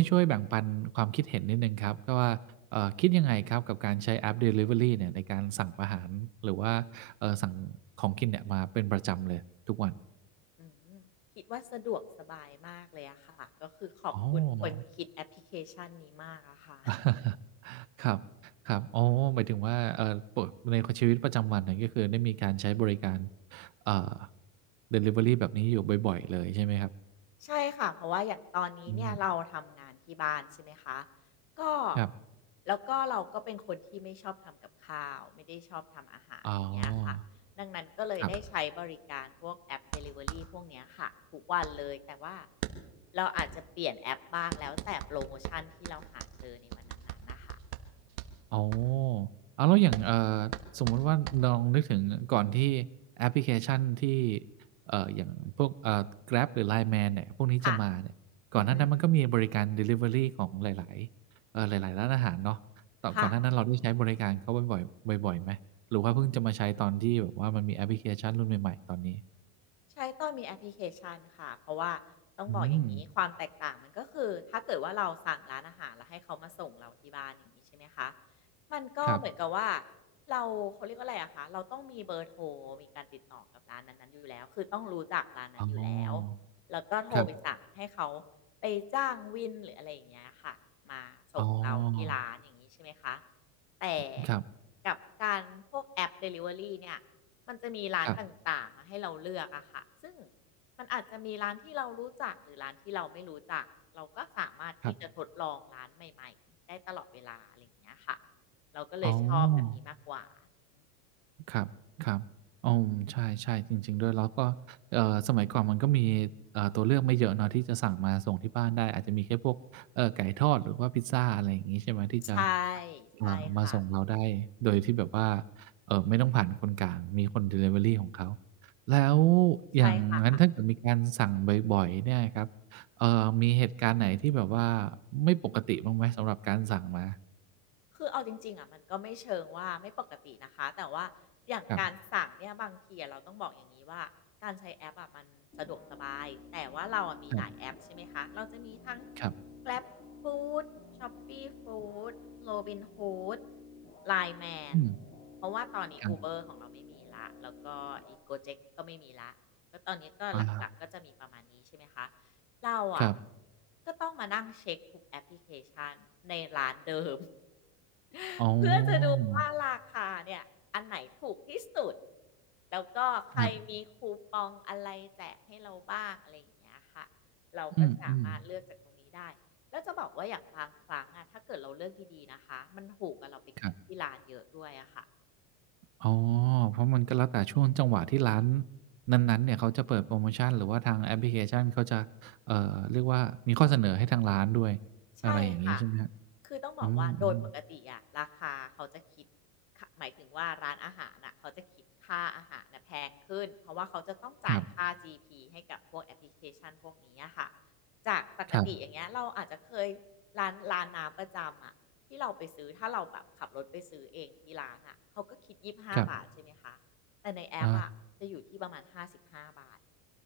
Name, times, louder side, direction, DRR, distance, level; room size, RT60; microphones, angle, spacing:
voice 1, 0.0-2.4 2.7-9.4 9.7-9.9 14.1-14.7 16.9-17.4 17.6-18.2 18.7-24.3 24.9-26.9 28.9-29.2 32.0-32.1 36.4-37.2 38.2-38.3 48.5-49.3 49.6-52.9 53.2-54.4 54.9-58.0 58.5-61.1 61.5-62.6 63.0-65.6 65.9-69.2 72.5-73.0 79.1-79.2 85.6-86.4 87.1-87.3 91.4-92.1 94.2-94.4 98.0-98.2 104.8-104.9 109.0-109.7 111.5-111.7 112.0-112.2 112.6-122.4 123.2-128.4 128.9-137.2 141.7-141.8 147.3-147.4 149.2-149.3 154.7-155.0 156.0-156.2 160.3-160.7 163.0-163.1 168.4-169.4 173.4-173.5 177.8-178.4 183.6-183.7 186.0-188.6 189.1-194.8 195.2-196.1 196.8-197.4 204.5-204.6 208.5-208.7 215.9-216.1 217.6-217.8, right 19 dB, 55° right, 19 dB, 0.5 m, -28 dB
voice 2, 10.6-11.1 11.5-15.3 15.5-16.9 27.4-31.1 31.6-32.0 32.7-34.6 34.8-37.2 37.6-42.5 43.1-47.6 57.6-57.8 58.6-58.9 63.1-63.3 70.0-72.0 72.4-77.4 77.7-78.1 78.7-79.8 80.3-83.1 83.3-86.3 86.7-88.2 88.6-90.6 90.9-93.2 93.8-94.3 94.8-97.0 97.5-100.3 100.8-103.7 103.9-106.3 106.7-108.2 108.7-109.5 109.9-110.3 122.3-123.8 129.8-130.2 138.0-141.1 141.5-144.1 144.4-145.3 145.6-149.0 149.7-149.8 150.2-150.6 151.0-152.1 152.4-153.4 154.0-154.7 155.4-158.0 158.3-159.3 159.9-162.1 162.6-163.1 164.0-164.8 165.1-166.0 166.2-167.3 168.1-170.4 170.7-171.9 172.7-177.1 177.5-177.7 178.0-178.6 179.1-179.3 179.7-183.4 183.9-185.0 195.2-195.8 196.4-198.9 199.8-201.5 202.0-206.0 206.4-207.5 208.0-210.0 210.3-211.7 212.1-215.2 215.6-216.2 216.6-216.8 217.2-217.9 218.2-219.8, left 12 dB, 50° left, 16 dB, 0.9 m, -38 dB
sound 1, 36.8-51.9, right 12 dB, 80° right, 1.4 m, -42 dB
sound 2, 145.5-158.2, left 4 dB, 20° left, 1.4 m, -52 dB
24.5 x 17.5 x 3.2 m, 1.0 s
supercardioid pair, 165°, 48 cm